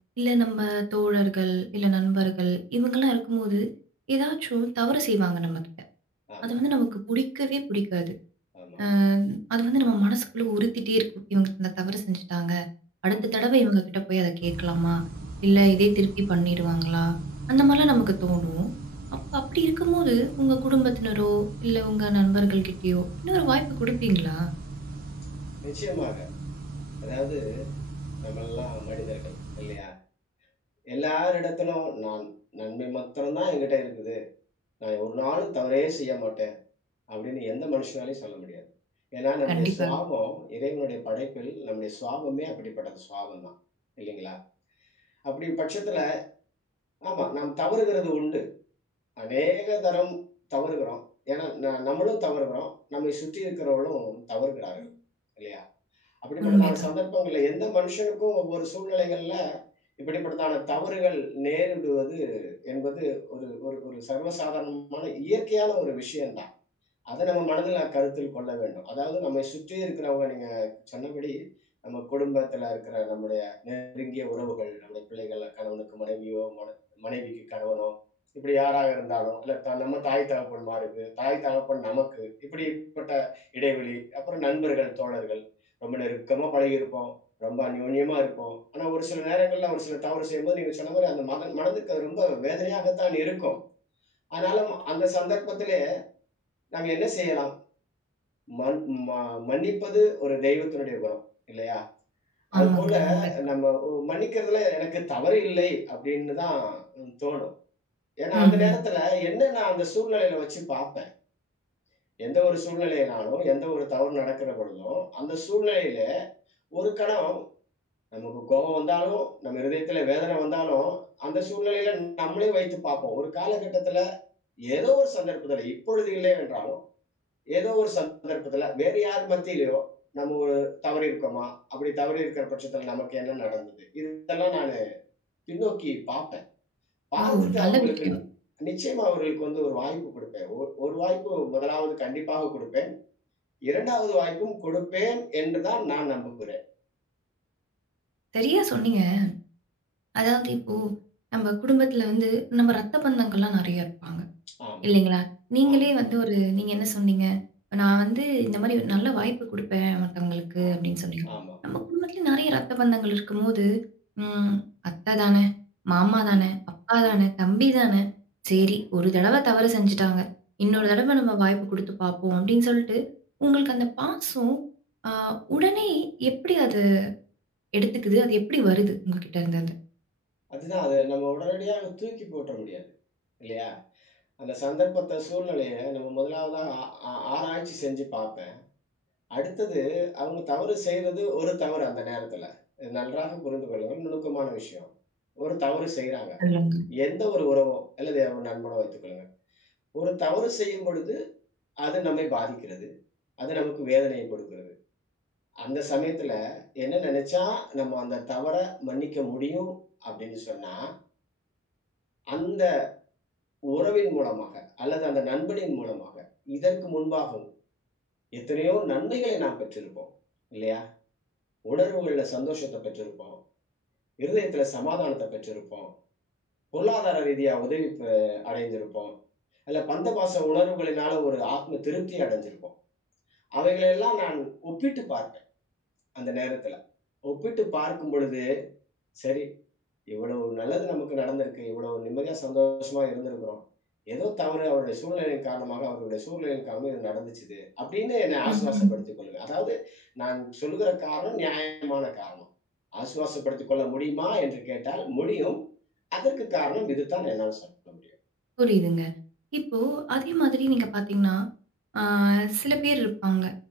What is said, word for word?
இல்ல நம்ம தோழர்கள், இல்ல நண்பர்கள் இவங்கலாம் இருக்கும்போது, ஏதாச்சும் தவறு செய்வாங்க நம்மகிட்ட. அது ஆமா, வந்து நமக்கு புடிக்கவே புடிக்காது. ஆமா. அ அது வந்து நம்ம மனசுக்குள்ள உறுத்திட்டே இருக்கும். இவங்க இந்த தவறு செஞ்சுட்டாங்க. அடுத்த ம். தடவ இவங்க கிட்ட போய் அத கேட்கலாமா? இல்ல இதே திருப்பி பண்ணிடுவாங்களா? அந்த மாரிலாம் நமக்கு தோணும். அப்ப அப்படி இருக்கும்போது, உங்க குடும்பத்தினரோ, இல்ல உங்க நண்பர்கள் கிட்டயோ இன்னொரு வாய்ப்பு குடுப்பீங்களா? நிச்சயமாக. அதாவது நம்மெல்லாம் மனிதர்கள் இல்லையா? எல்லாரிடத்திலும் நான் நன்மை மாத்திரம் தான் என்கிட்ட இருக்குது. நான் ஒரு நாளும் தவறே செய்ய மாட்டேன். அப்படின்னு எந்த மனுஷனாலயும் சொல்ல முடியாது. ஏன்னா நம்முடைய கண்டிப்பா. சுவாபம் இறைவனுடைய படைப்பில் நம்முடைய சுவாபமே அப்படிப்பட்ட சுவாபம் தான். இல்லைங்களா? அப்படி பட்சத்துல ஆமா நாம் தவறுகிறது உண்டு. அநேக தரம் தவறுகிறோம். ஏன்னா ந நம்மளும் தவறுகிறோம். நம்மை சுற்றி இருக்கிறவர்களும் தவறுகிறார்கள். இல்லையா? அப்படிப்பட்டதான உண்மைதான். சந்தர்ப்பங்கள்ல எந்த மனுஷனுக்கும் ஒவ்வொரு சூழ்நிலைகள்ல இப்படிப்பட்டதான தவறுகள் நேரிடுவது என்பது ஒரு ஒரு ஒரு சர்வசாதாரணமான இயற்கையான ஒரு விஷயம் தான். அத நம்ம மனதுல கருத்தில் கொள்ள வேண்டும். அதாவது நம்மை சுற்றி இருக்கிறவங்க நீங்க சொன்னபடி, நம்ம குடும்பத்துல இருக்கிற நம்முடைய நெருங்கிய உறவுகள், நம்முடைய பிள்ளைகள், கணவனுக்கு மனைவியோ, மன மனைவிக்கு கணவனோ, இப்படி யாராக இருந்தாலும், இல்ல த நம்ம தாய் தகப்பன்மாருக்கு, தாய் தகப்பன் நமக்கு, இப்படிப்பட்ட இடைவெளி, அப்புறம் நண்பர்கள், தோழர்கள், ரொம்ப நெருக்கமா பழகியிருப்போம். ரொம்ப அந்யோன்யமா இருப்போம். ஆனா ஒரு சில நேரங்கள்ல ஒரு சில தவறு செய்யும்போது, நீங்க சொன்ன மாரி அந்த மத மனதுக்கு அது ரொம்ப வேதனையாகத்தான் இருக்கும். ஆனாலும் அந்த சந்தர்ப்பத்திலே நாம் என்ன செய்யலாம்? மன் ம மன்னிப்பது ஒரு தெய்வத்தினுடைய குணம் இல்லையா? அதுபோல ஆமாங்க. உண்மைதான். நம்ம ஒ மன்னிக்கிறதுல எனக்கு தவறு இல்லை அப்படின்னு தான் தோணும். ஏன்னா அந்த ம்ஹ்ம். நேரத்துல என்ன நான் அந்த சூழ்நிலையில வச்சு பார்ப்பேன். எந்த ஒரு சூழ்நிலையினாலும், எந்த ஒரு தவறு நடக்கிற பொழுதும், அந்த சூழ்நிலையில ஒரு கணம் நமக்கு கோபம் வந்தாலும், நம்ம இருதயத்தில வேதனை வந்தாலும், அந்த சூழ்நிலையில நம்மளையும் வைத்து பார்ப்போம். ஒரு காலகட்டத்தில ஏதோ ஒரு சந்தர்ப்பத்தில, இப்பொழுது இல்லை என்றாலும் ஏதோ ஒரு சந்தர்ப்பத்துல வேற யார் மத்தியிலயோ நம்ம ஒரு தவறி இருக்கோமா? அப்படி தவறி இருக்கிற பட்சத்துல நமக்கு என்ன நடந்தது? இதெல்லாம் நானு பின்னோக்கி பார்ப்பேன். ஓ! பார்த்துட்டு நல்ல அவங்களுக்கு விஷயம். நிச்சயமா அவர்களுக்கு வந்து ஒரு வாய்ப்பு குடுப்பேன். ஒ ஒரு வாய்ப்பு முதலாவது கண்டிப்பாக குடுப்பேன். இரண்டாவது வாய்ப்பும் கொடுப்பேன் என்று தான் நான் நம்புகிறேன். சரியா சொன்னீங்க. அதாவது இப்போ நம்ம குடும்பத்தில வந்து நம்ம ரத்த பந்தங்கள்லாம் நெறைய இருப்பாங்க. ஆமா, இல்லைங்களா? நீங்களே ஆமா, வந்து ஒரு நீங்க என்ன சொன்னீங்க? நான் வந்து இந்த மாரி நல்ல வாய்ப்பு குடுப்பேன் மத்தவங்களுக்கு ஆமா, அப்படின்னு சொன்னீங்க. ஆமா, நம்ம குடும்பத்தில நெறைய ரத்த பந்தங்கள் இருக்கும்போது, ம் அத்தை தானே, மாமா தானே, ம், அப்பா தானே, தம்பி தானே, சரி ஆமா, ஒரு தடவ தவறு செஞ்சுட்டாங்க. இன்னொரு ஆமா, தடவ நம்ம வாய்ப்பு குடுத்து பார்ப்போம் அப்படின்னு சொல்லிட்டு, உங்களுக்கு அந்த பாசம் ஆ உடனே எப்படி அது எடுத்துக்குது? அது எப்படி வருது உங்ககிட்ட இருந்து அது? அதுதான் அது நம்ம உடனடியாக தூக்கி போட்டுற முடியாது. இல்லையா? அந்த சந்தர்ப்பத்த, சூழ்நிலைய நம்ம முதலாவதா ஆ ஆ ஆராய்ச்சி செஞ்சு பார்ப்பேன். அடுத்தது அவங்க தவறு செய்றது ஒரு தவறு அந்த நேரத்துல. இது நன்றாக புரிந்து கொள்ளுங்கள். நுணுக்கமான விஷயம். ஒரு தவறு செய்றாங்க. சொல்லுங்க. எந்த ஒரு உறவோ அல்லது ஒரு நண்பனோ வைத்துக் கொள்ளுங்கள். ஒரு தவறு செய்யும் பொழுது, அது நம்மை பாதிக்கிறது. அது நமக்கு வேதனையை கொடுக்கிறது. அந்த சமயத்துல என்ன நெனச்சா நம்ம அந்த தவற மன்னிக்க முடியும் அப்படின்னு சொன்னா, அந்த உறவின் மூலமாக அல்லது அந்த நண்பனின் மூலமாக இதற்கு முன்பாகவும் எத்தனையோ நன்மைகளை நாம் பெற்றிருப்போம். இல்லையா? உணர்வுகள்ல சந்தோஷத்த பெற்றிருப்போம். இருதயத்துல சமாதானத்த பெற்றிருப்போம். பொருளாதார ரீதியா உதவி பெ அடைந்திருப்போம். அல்ல பந்தபாச உணர்வுகளினால ஒரு ஆத்ம திருப்தி அடைஞ்சிருப்போம். அவைகளெல்லாம் நான் ஒப்பிட்டு பார்ப்பேன், அந்த நேரத்துல. ஒப்பிட்டு பார்க்கும் பொழுது, சரி இவ்வளவு நல்லது நமக்கு நடந்திருக்கு. இவ்வளவு நிம்மதியா, சந்தோஷமா இருந்திருக்கிறோம். ஏதோ தவறு அவருடைய சூழ்நிலையின் காரணமாக, அவர்களுடைய சூழ்நிலையின் காரணமா இது நடந்துச்சுது. அப்படின்னு என்னை ம்ஹ்ம். ஆசுவாசப்படுத்திக் கொள்ளுவேன். அதாவது நான் சொல்லுகிற காரணம் நியாயமான காரணம். ஆசுவாசப்படுத்திக் கொள்ள முடியுமா என்று கேட்டால் முடியும். அதற்கு காரணம் இதுதான் என்னால சொல்ல முடியும். புரியுதுங்க. இப்போ அதே மாதிரி நீங்க பார்த்தீங்கன்னா, ஆ சில பேர் இருப்பாங்க.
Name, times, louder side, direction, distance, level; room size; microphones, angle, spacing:
voice 1, 0.2-3.7 4.1-5.6 6.4-8.1 8.8-12.7 13.0-15.1 15.4-17.2 17.5-18.7 19.3-24.5 39.5-39.9 56.4-56.9 102.5-103.3 108.3-108.8 137.2-138.2 148.3-149.3 150.1-150.9 151.3-154.2 154.8-157.4 157.7-161.2 161.6-163.8 164.2-165.6 165.9-166.6 166.9-168.1 168.4-170.3 170.6-173.0 173.4-174.6 175.0-177.1 177.7-179.7 196.4-196.8 248.5-249.0 258.6-259.1 259.5-261.5 261.9-263.5, right 2 dB, 90° right, 0.6 m, -23 dB
sound 1, 14.4-29.8, right 2 dB, 45° right, 0.6 m, -37 dB
voice 2, 25.6-26.3 27.0-27.7 28.2-30.0 30.9-34.3 34.8-36.6 37.1-38.6 39.1-43.5 44.0-44.4 45.2-46.3 47.0-48.5 49.2-50.2 50.5-54.9 55.4-55.6 56.2-59.6 60.0-66.5 67.1-71.5 71.8-77.9 78.3-85.4 85.8-87.2 87.4-93.6 94.3-96.0 96.7-97.6 98.5-101.2 101.5-101.9 102.5-107.5 108.2-111.1 112.2-116.3 116.7-117.5 118.1-124.2 124.6-126.8 127.5-129.9 130.1-135.0 135.5-136.4 137.1-138.2 138.6-142.9 143.6-146.6 154.6-154.9 155.6-155.9 160.6-160.8 161.2-161.6 166.3-166.4 167.0-167.1 168.5-168.7 170.7-170.9 180.5-182.9 183.4-183.8 184.4-188.6 189.3-194.9 195.4-196.4 196.9-199.3 199.9-201.3 201.8-202.9 203.4-204.7 205.6-210.9 212.3-212.9 213.6-217.5 218.3-220.1 220.5-220.9 221.6-223.4 224.2-225.9 226.7-229.1 229.7-232.7 233.5-235.3 236.1-236.8 237.2-238.7 239.2-239.5 240.1-243.6 244.1-252.4 252.9-255.6 256.1-258.0, left 3 dB, 35° left, 0.9 m, -28 dB
4.9 x 2.8 x 2.8 m
head